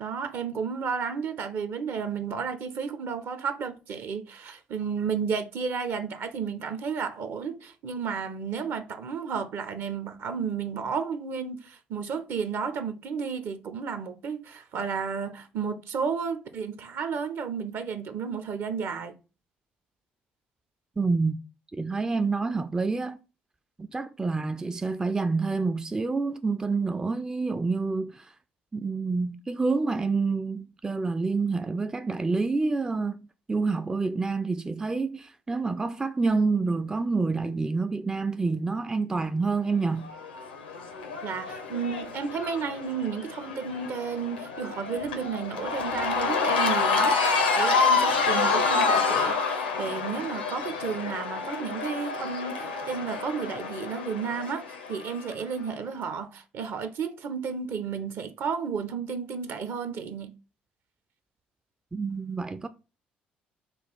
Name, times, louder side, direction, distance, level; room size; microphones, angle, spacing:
voice 1, 0.0-19.2 41.2-60.3, right 6 dB, 50° right, 0.7 m, -32 dB
voice 2, 21.0-21.4 21.7-23.2 23.8-28.3 28.7-33.2 33.5-40.1 61.9-62.7, right 4 dB, 15° right, 0.3 m, -27 dB
Cheering / Crowd, 40.0-55.3, left 4 dB, 80° left, 0.6 m, -28 dB
5.2 x 2.3 x 4.2 m
figure-of-eight pair, 50°, 5 cm